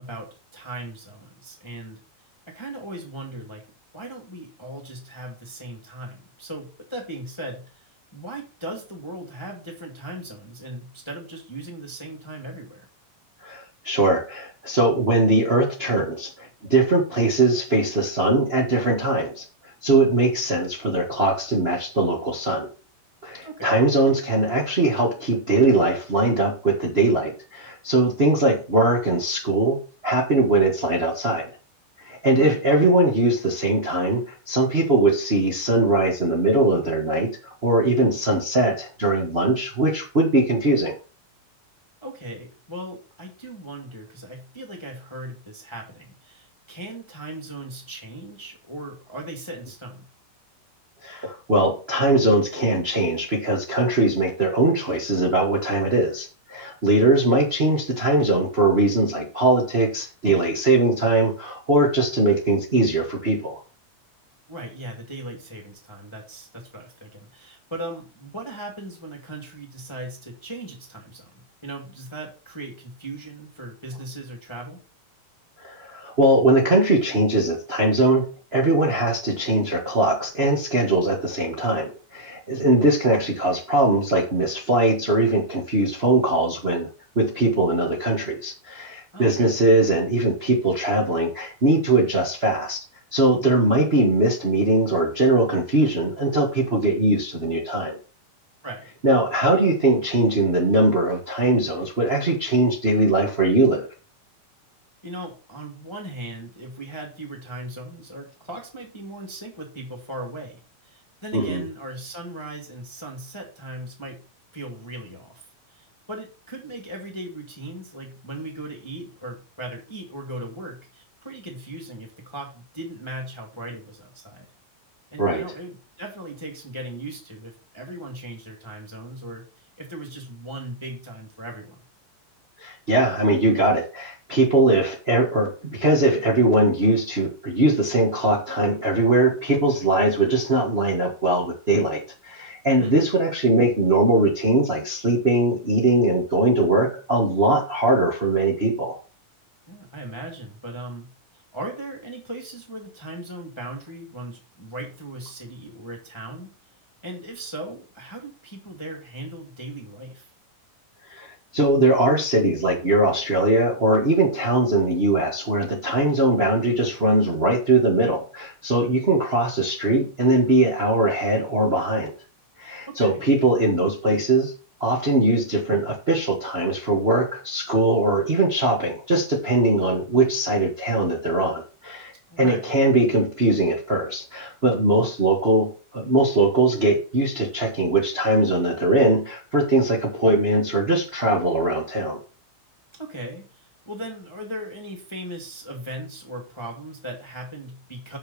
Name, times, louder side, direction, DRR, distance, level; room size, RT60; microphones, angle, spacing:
voice 1, 0.0-2.0 2.5-3.6 3.9-12.9 23.4-23.8 32.3-32.6 42.0-50.1 64.5-74.8 89.1-89.6 98.6-98.9 105.0-114.2 114.5-124.4 125.1-131.8 142.8-143.0 149.7-156.5 157.0-160.3 172.9-173.2 182.3-182.7 192.9-198.2, right 1 dB, 10° left, 0 dB, 1.4 m, -38 dB
voice 2, 13.4-19.4 19.8-22.7 23.2-31.5 32.0-40.9 51.0-63.6 75.6-86.9 87.1-92.8 93.1-98.0 99.0-103.9 111.3-111.6 125.2-125.4 132.6-149.0 161.1-172.1 172.6-174.5 174.8-182.1 182.4-192.2, right 2 dB, 80° right, -1 dB, 0.5 m, -21 dB
6.8 x 5.7 x 6.8 m, 0.35 s
omnidirectional pair, 3.9 m